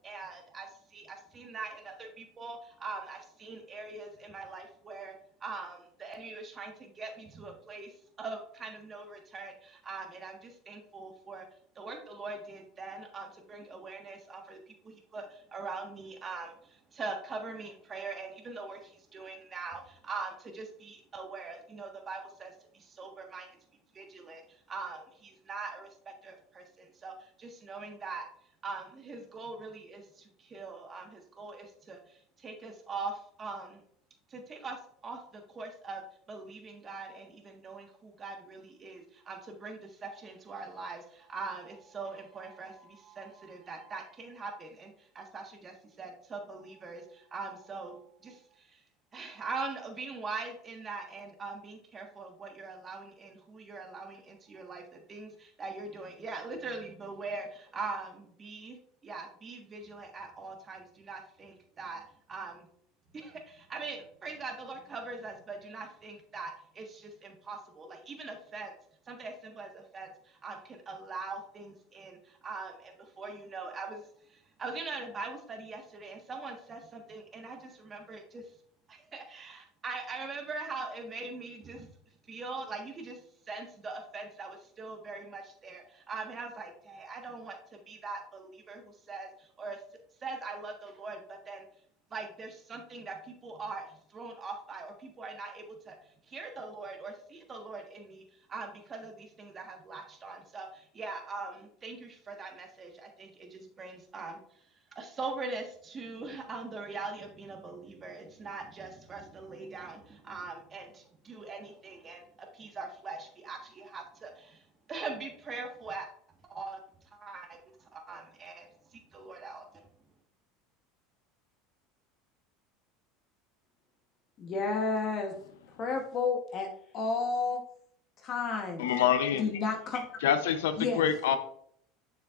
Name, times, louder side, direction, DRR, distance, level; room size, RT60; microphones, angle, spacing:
voice 1, 0.0-5.1 5.4-11.5 11.7-23.5 23.9-28.3 28.6-33.8 34.3-48.8 49.1-58.8 59.0-62.7 63.1-68.8 69.1-78.4 78.9-81.9 82.3-89.8 90.2-91.6 92.1-96.0 96.3-114.6 114.9-116.1 116.5-116.8 117.1-119.8, right 3 dB, 30° right, 3 dB, 1.5 m, -42 dB
voice 2, 124.4-125.3 125.8-127.6 128.2-128.9 129.4-130.0 130.8-131.0, left 4 dB, 45° left, 3 dB, 1.2 m, -31 dB
voice 3, 128.8-129.4 130.2-131.4, left 9 dB, 80° left, 11 dB, 0.7 m, -26 dB
7.0 x 6.2 x 2.5 m, 0.64 s
hypercardioid pair, 90°, 0 cm